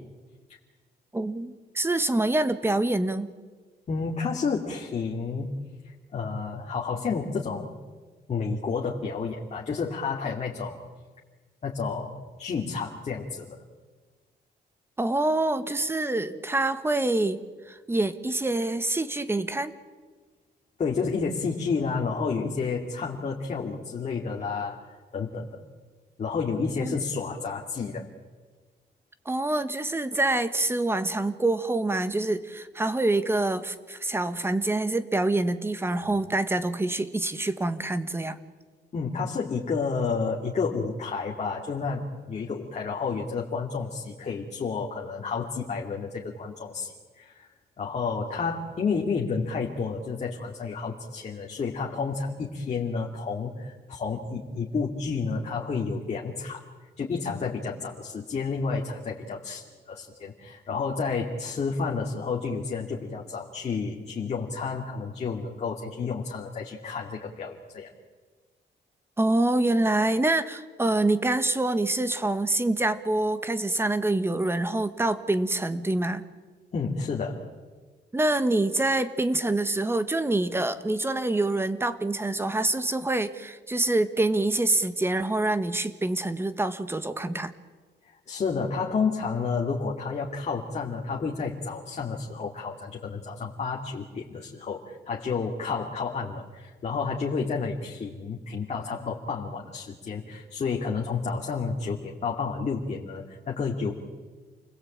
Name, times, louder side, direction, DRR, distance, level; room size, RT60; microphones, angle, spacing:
voice 1, 1.1-3.3 15.0-17.4 17.7-19.8 26.8-26.9 29.2-38.4 69.2-76.2 78.1-87.5, right 2 dB, 15° right, 12 dB, 1.4 m, -26 dB
voice 2, 3.9-5.5 5.8-7.8 8.3-10.8 11.6-13.6 20.8-24.9 25.1-25.6 26.2-28.1 38.9-47.5 47.8-56.6 57.0-67.9 76.7-77.4 88.1-103.9, left 5 dB, 40° left, -2 dB, 2.7 m, -30 dB
29.0 x 20.5 x 8.9 m, 1.4 s
cardioid pair, 145°, 18 cm